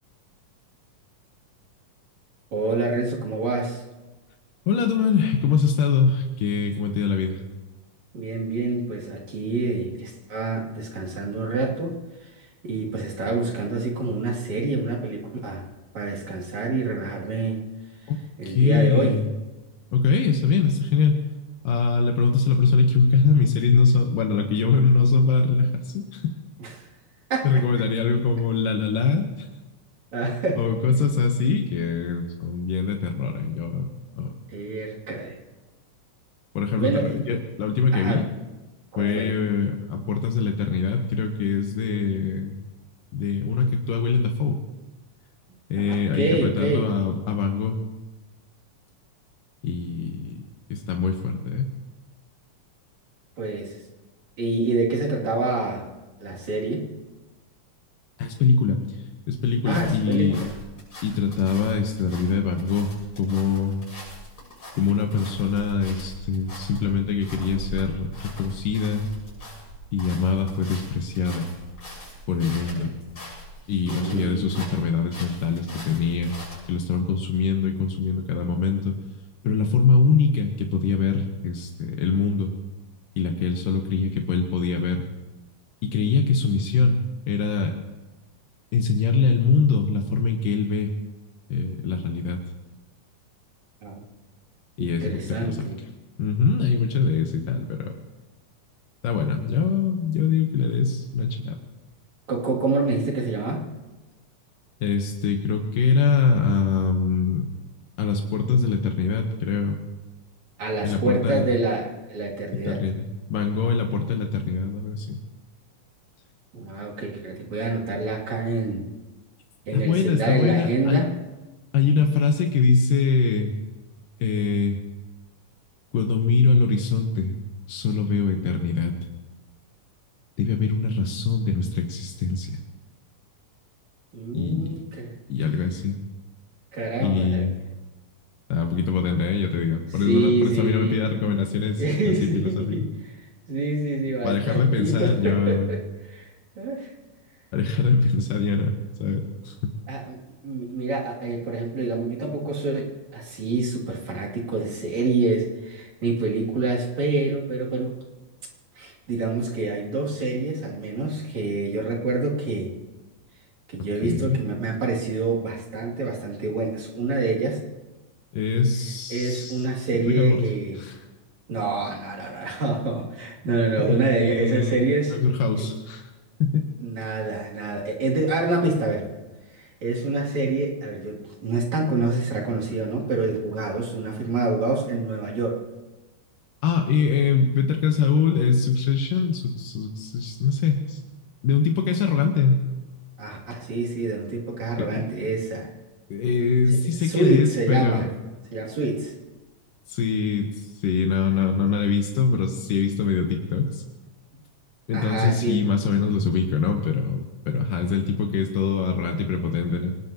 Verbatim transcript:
Hola Renzo, ¿cómo vas? Hola, Duan, ¿cómo has estado? ¿Qué, cómo te ha ido la vida? Bien, bien, pues aquí eh, estaba descansando un rato y pues estaba buscando así como una serie, una película para descansar y relajarme el día de hoy. Ok, ok, está bien, está genial. Ah, le preguntas a la persona equivocada, mis series no son, bueno, lo que yo veo no son para relajarse. Te recomendaría algo como La La Land Ah, o cosas así que son bien de terror. ¿Eh? Yo, no. Erca. Por ejemplo, Bueno, también y- que- la última que vi ajá, ¿cuál fue? fue A Puertas de la Eternidad, creo que es de, de una que actúa Willem Dafoe, Ah, eh, ok, ok. interpretando a, a Van Gogh. Y está muy fuerte, ¿eh? Pues, ¿y, y de qué se trataba la serie? Ah, es película, es película Ah, es película. y, y trataba este, la vida de Van Gogh como, como una persona este, simplemente que quería ser reconocida y amada fue despreciada por el mundo. Y más allá de sus enfermedades mentales que tenía, que lo estaban consumiendo y consumiendo cada momento, pero la forma única que podía ver este, el mundo y la que él solo creía que él podía ver, y creía que su misión era enseñarle al mundo la forma en que él ve eh, la realidad. Ah, Y es muy interesante. filosófica. Ujú, hay mucho de eso y tal, pero está bueno. Yo, yo digo que le des una checada. Co- co- ¿Cómo me dijiste que se llamaba? Este, creo que era am, a las puertas de la eternidad, creo. A En las la puerta puertas de de la, de la la eternidad. eternidad. Van Gogh en la puerta de la eternidad, algo así. Ah, ok, fíjate, voy a anotarla acá en, Está en el buena, está celular, en la buena. Hay, agenda. hay una frase que dice, eh, cuando miro al horizonte, solo veo eternidad. Debe haber una razón de nuestra existencia. Y, Mm, ca- y algo así. caramba. Y está un poquito potente, ¿eh? Yo te digo. Por eso, no- Sí, por eso a mí no me pidas sí. recomendaciones así filosóficas. Sí, sí, sí, sí, Para dejar de bastantito. pensar, yo... Para dejar de pensar, ya no, ¿sabes? Ah, m- mira, ah, eh, por ejemplo, digamos, yo tampoco soy así súper fanático de series ni películas, pero, pero, pero, digamos que hay dos series al menos que yo recuerdo que que yo he Ok. visto que me, me han parecido bastante, bastante buenas. Una de ellas es una Es Rick and Morty. serie... eh, no, no, no, no, no, no, no, una de esas Eh, series... Doctor eh, House. nada, nada. Eh, Es de, ah, una pista, a ver. Es una serie, a ver, yo, no es tan conocida, será conocido, ¿no? Pero de abogados, una firma de abogados en Nueva York. Ah, y eh, Better Call Saul es Succession, su- su- su- no sé, de un tipo que es arrogante. Ah, ah, sí, sí, de un tipo que es arrogante, esa. Eh, sí sé quién Sweet es, se llama, pero se llama Sweets. sí, sí, no, no, no, no lo he visto, pero sí he visto medio TikToks. Ajá, Entonces sí, sí. más o menos los ubico, ¿no? Pero, pero ajá, es del tipo que es todo arrogante y prepotente, ¿no?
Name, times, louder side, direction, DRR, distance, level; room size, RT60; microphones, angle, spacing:
voice 1, 2.5-3.8 8.1-12.3 12.6-15.6 15.9-17.7 18.4-19.2 26.6-26.7 27.3-27.6 30.1-30.6 34.5-35.4 36.8-37.2 37.9-38.3 38.9-39.3 46.1-46.9 53.4-53.8 54.4-55.9 56.2-56.8 59.7-60.5 73.8-74.6 93.8-94.0 94.8-95.8 102.3-103.7 110.6-112.8 116.5-118.9 119.7-121.2 134.1-135.1 136.7-137.4 140.0-141.1 141.8-142.8 143.5-145.8 146.1-146.3 146.6-146.9 149.9-152.8 153.1-157.9 158.8-162.7 163.7-167.6 169.1-170.8 171.5-175.2 175.6-175.7 176.8-179.1 179.6-185.6 193.2-195.7 196.7-198.1 198.5-199.1 204.9-205.7, right 3 dB, 60° right, -4 dB, 4.1 m, -26 dB
voice 2, 4.7-7.4 18.1-18.2 18.5-19.3 19.9-21.2 21.6-26.3 27.4-29.5 30.6-33.9 34.2-34.3 36.6-38.3 39.0-42.5 43.1-44.6 45.7-47.8 49.6-50.4 50.7-51.7 58.2-58.8 59.3-60.4 61.0-62.9 63.2-63.8 64.7-69.1 69.9-71.5 72.3-72.9 73.7-76.3 76.7-79.0 79.4-82.5 83.2-85.0 85.8-87.7 88.7-90.9 91.5-92.4 94.8-95.7 96.2-97.9 99.0-101.6 104.8-107.5 108.0-109.8 110.8-111.5 112.5-113.0 113.3-115.2 119.7-121.0 121.7-123.5 124.2-124.8 125.9-127.4 127.7-128.9 130.4-132.6 134.3-134.7 135.3-136.0 137.0-137.5 138.5-142.8 144.2-145.7 147.5-148.7 149.0-149.7 164.0-164.4 168.3-169.7 169.9-170.4 170.8-171.0 173.8-176.1 176.4-176.7 186.6-191.0 191.4-192.7 194.8-195.1 196.1-198.1 199.9-203.8 204.9-209.9, left 5 dB, 90° left, 3 dB, 2.8 m, -23 dB
sound 1, 59.4-76.8, equal, 40° left, 7.8 m, -41 dB
25.0 x 19.5 x 3.0 m, 1.1 s
omnidirectional pair, 3.7 m